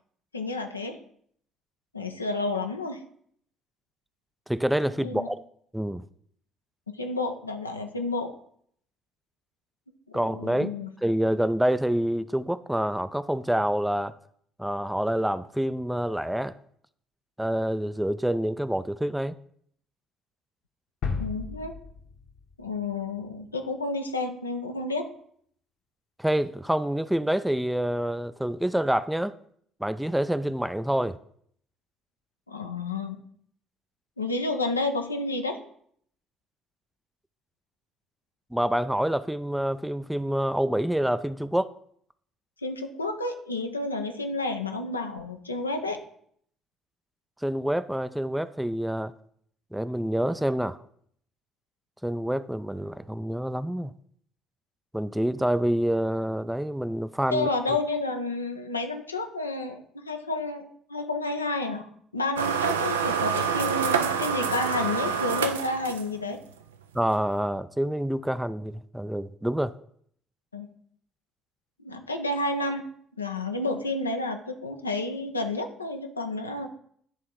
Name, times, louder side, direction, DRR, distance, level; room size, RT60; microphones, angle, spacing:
voice 1, 0.3-1.0 1.9-3.0 5.0-5.3 6.9-8.3 10.1-10.9 21.2-21.7 22.6-25.1 32.5-33.2 34.2-35.6 42.6-46.0 57.3-60.6 60.9-61.9 62.1-66.4 70.5-70.7 71.8-72.8 73.2-76.7, left 2 dB, 85° left, 5 dB, 0.5 m, -30 dB
voice 2, 4.5-5.4 5.7-6.0 10.1-10.7 11.0-14.1 14.6-16.5 17.4-19.4 26.2-29.3 29.8-31.2 38.5-41.7 47.4-49.1 49.7-50.8 52.0-53.9 54.9-57.5 66.9-69.7, right 1 dB, 5° right, 14 dB, 0.3 m, -27 dB
sound 1, 21.0-23.0 23.3-23.5, left 5 dB, 50° left, 0.9 m, -35 dB
sound 2, 62.4-66.4, right 7 dB, 75° right, 0.4 m, -27 dB
9.9 x 3.6 x 4.4 m, 0.65 s
figure-of-eight pair, 50°, 0 cm